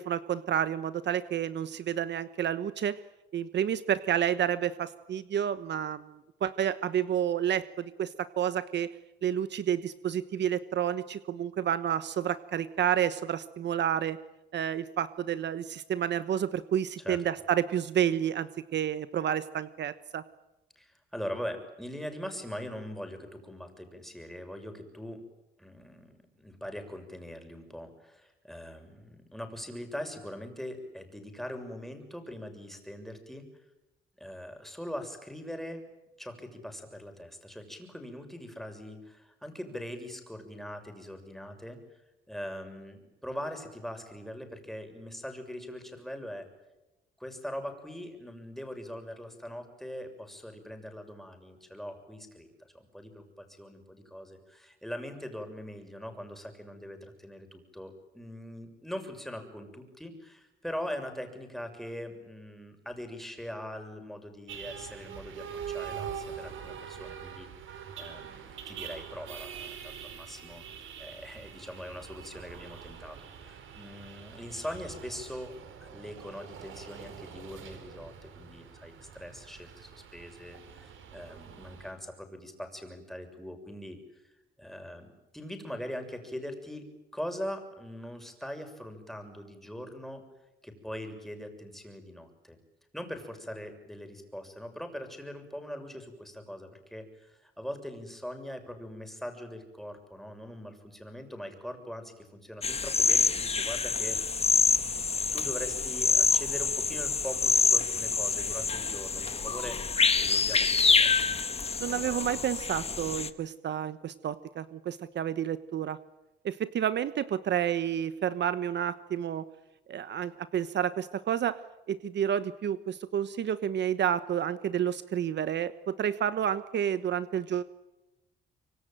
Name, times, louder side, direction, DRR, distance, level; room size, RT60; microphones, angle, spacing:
voice 1, 0.0-3.0 3.3-6.1 6.4-8.9 9.2-14.2 14.5-20.2 111.8-116.0 116.4-119.4 119.9-121.6 121.9-127.6, right 9 dB, 60° right, 13 dB, 1.1 m, -30 dB
voice 2, 20.7-25.2 25.6-33.4 34.2-35.8 36.2-41.8 42.3-46.5 47.2-75.5 75.8-84.0 84.6-86.8 87.1-90.2 90.6-92.6 92.9-112.3, equal, ahead, 6 dB, 6.6 m, -42 dB
sound 1, 64.5-81.9, right 8 dB, 80° right, 4.6 m, -44 dB
sound 2, 102.6-113.3, left 5 dB, 30° left, 1.6 m, -26 dB
25.5 x 24.5 x 9.1 m, 0.99 s
cardioid pair, 90°, 20 cm